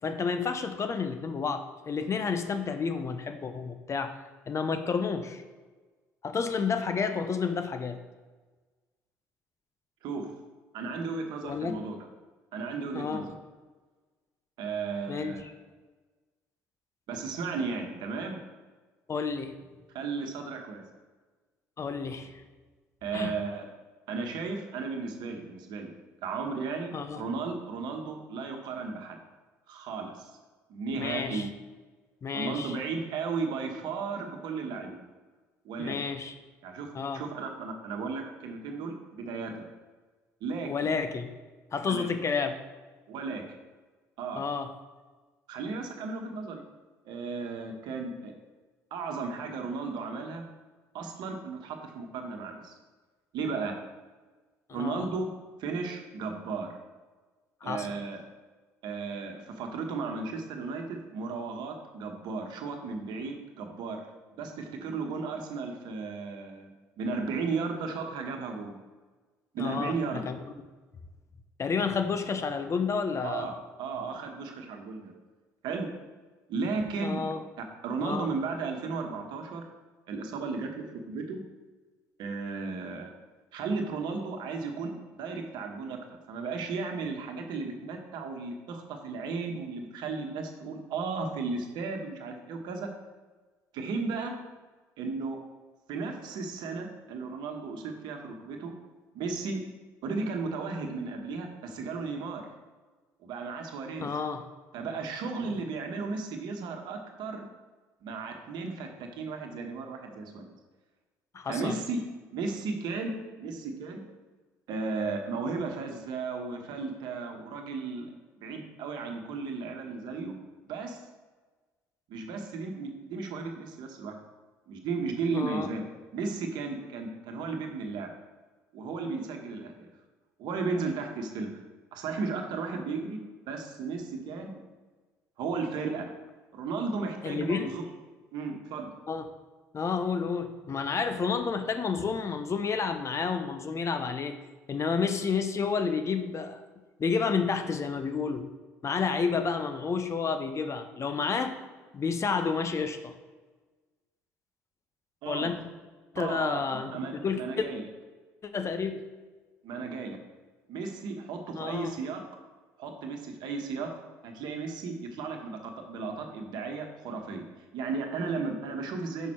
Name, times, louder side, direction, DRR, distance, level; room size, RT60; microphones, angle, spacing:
voice 1, 0.0-4.2 4.5-5.4 6.2-8.0 11.4-11.8 12.9-13.3 15.1-15.5 19.1-19.5 21.8-22.3 23.1-23.3 26.9-27.2 30.9-31.5 32.2-32.8 35.8-36.3 36.9-37.2 40.6-41.3 41.7-42.6 44.4-44.7 54.7-55.1 57.6-57.9 69.6-70.4 71.6-73.5 77.0-77.4 78.0-78.3 104.0-104.4 111.3-111.7 125.3-125.7 137.2-137.8 139.1-139.3 139.7-144.4 144.7-146.6 147.0-148.5 148.8-151.6 151.9-153.1 155.3-155.6 156.1-157.7 158.4-159.0 161.5-161.9, left 5 dB, 40° left, 9 dB, 0.7 m, -30 dB
voice 2, 10.7-12.0 12.5-13.3 14.6-15.5 17.1-18.4 19.9-20.8 23.0-23.7 24.1-25.9 26.2-29.2 29.7-30.3 30.7-31.5 32.3-35.0 35.6-36.0 36.6-39.7 40.4-40.9 41.8-42.1 43.1-43.4 44.2-44.4 45.5-46.6 47.0-48.3 48.9-50.4 50.9-52.7 53.3-53.8 54.7-55.3 55.6-56.7 57.6-58.2 58.8-64.0 64.4-66.7 67.0-68.8 69.5-70.3 73.2-75.1 75.6-75.9 76.5-77.2 77.6-79.7 80.1-81.4 82.2-83.1 83.5-86.0 86.3-92.9 93.7-94.4 95.0-95.4 95.9-98.7 99.1-99.6 100.0-102.4 103.2-104.1 104.7-107.4 108.0-110.4 111.5-112.0 112.3-114.0 114.7-118.1 118.4-120.3 120.7-121.0 122.1-124.2 124.7-125.8 126.1-128.1 128.7-129.9 130.4-131.5 131.9-134.5 135.4-136.1 136.5-137.8 138.3-138.9 155.2-155.5 156.2-157.8 159.6-160.2 160.7-162.2 162.8-163.9 164.2-167.4 167.7-169.3, right 4 dB, 65° right, 4 dB, 1.2 m, -35 dB
6.2 x 5.6 x 4.4 m, 1.3 s
hypercardioid pair, 60°, 8 cm